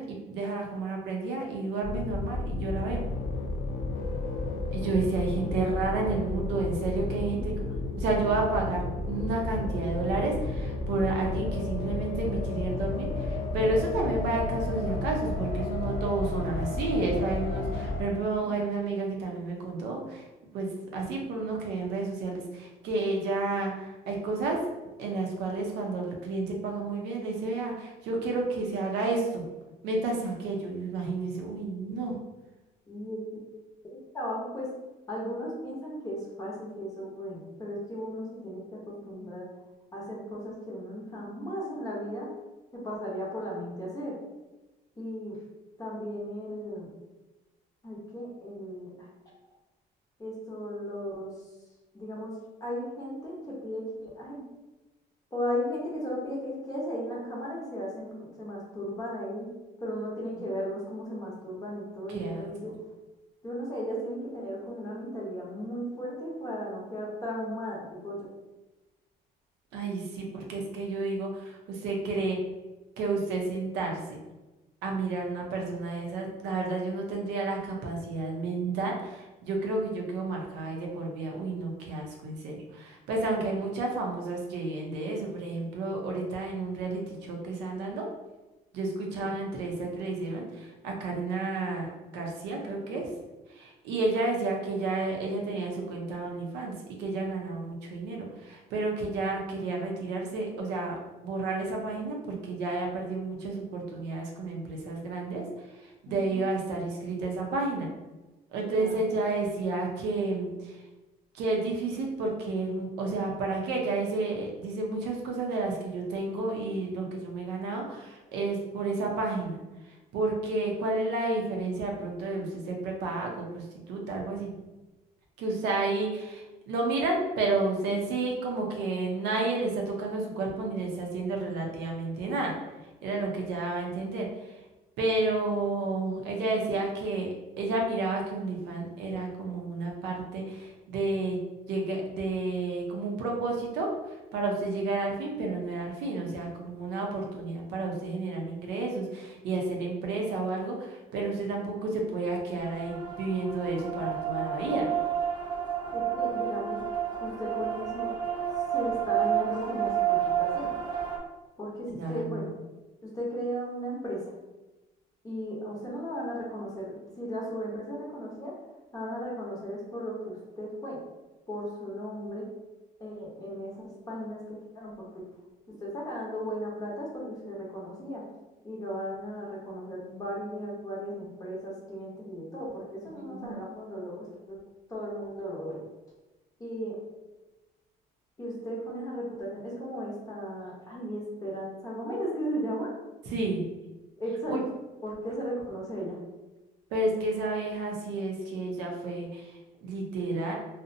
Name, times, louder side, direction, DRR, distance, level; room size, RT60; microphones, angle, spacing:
voice 1, 0.0-3.0 4.7-7.5 8.0-20.3 20.5-24.6 25.0-29.4 29.8-32.2 60.4-60.5 62.1-62.5 69.7-72.4 73.0-74.2 74.8-88.1 88.7-93.1 93.5-96.7 97.0-107.9 108.5-110.8 111.3-119.6 119.9-124.5 125.4-132.5 133.0-134.6 135.0-141.4 141.7-154.9 161.9-162.5 183.1-183.6 193.3-193.7 194.5-194.6 196.9-200.5, right 3 dB, 90° right, 0 dB, 0.6 m, -31 dB
sound 1, 1.8-18.0, left 2 dB, 55° left, 0.5 m, -32 dB
voice 2, 32.9-33.4 33.8-34.7 35.1-39.5 39.9-42.3 42.7-44.2 45.0-45.4 45.8-46.9 47.8-49.1 50.2-51.3 51.9-54.4 55.3-59.5 59.8-62.7 63.4-68.2 70.2-70.4 83.3-83.4 89.2-89.3 92.6-93.1 106.1-106.4 108.7-109.1 155.9-156.8 157.2-158.1 158.7-160.7 161.6-162.5 163.0-164.2 165.2-168.5 168.9-171.0 171.5-172.4 173.0-175.2 175.8-178.2 178.6-184.6 184.9-185.8 186.6-187.0 188.4-192.9 194.2-194.6 195.0-196.2, equal, 20° left, -5 dB, 0.9 m, -36 dB
sound 2, 152.6-161.2, right 9 dB, 25° right, 0.4 m, -30 dB
2.5 x 2.0 x 2.6 m, 1.1 s
cardioid pair, 110°, 17 cm